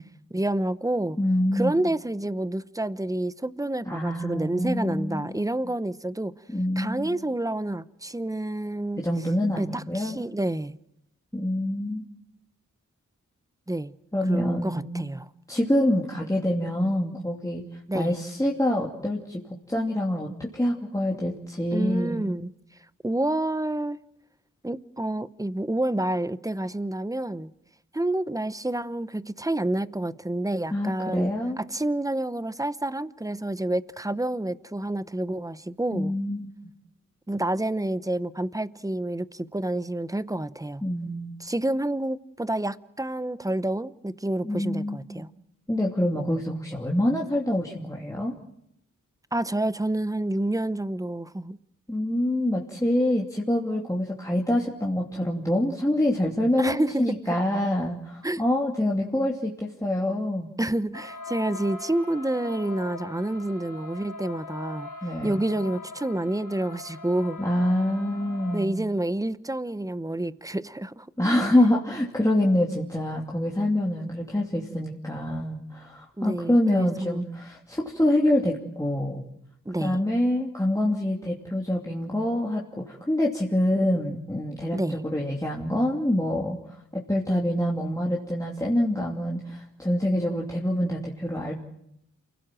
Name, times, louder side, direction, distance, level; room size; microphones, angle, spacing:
voice 1, 0.3-1.2 1.5-6.3 6.8-9.0 9.6-10.8 13.7-13.9 14.3-15.3 17.9-18.2 21.7-22.5 23.0-24.0 24.6-27.5 27.9-31.3 31.6-36.1 37.3-40.8 41.4-45.3 49.3-51.6 56.6-57.0 58.2-58.4 60.6-64.9 65.2-67.4 68.5-71.1 76.2-77.2 79.7-80.0 84.7-85.0, right 1 dB, 10° right, 0.8 m, -28 dB
voice 2, 1.2-1.8 3.9-5.3 6.5-7.1 9.0-10.2 11.3-12.1 14.1-15.0 15.5-17.6 17.9-19.4 19.7-22.3 30.7-31.6 35.9-36.5 40.8-41.3 44.4-45.2 45.7-48.3 51.9-60.5 65.0-65.4 67.4-68.8 71.2-79.2 79.8-86.6 86.9-91.5, left 1 dB, 10° left, 2.7 m, -26 dB
sound 1, 60.9-68.7, left 2 dB, 85° left, 1.5 m, -41 dB
28.5 x 16.5 x 7.5 m
wide cardioid pair, 75°, 31 cm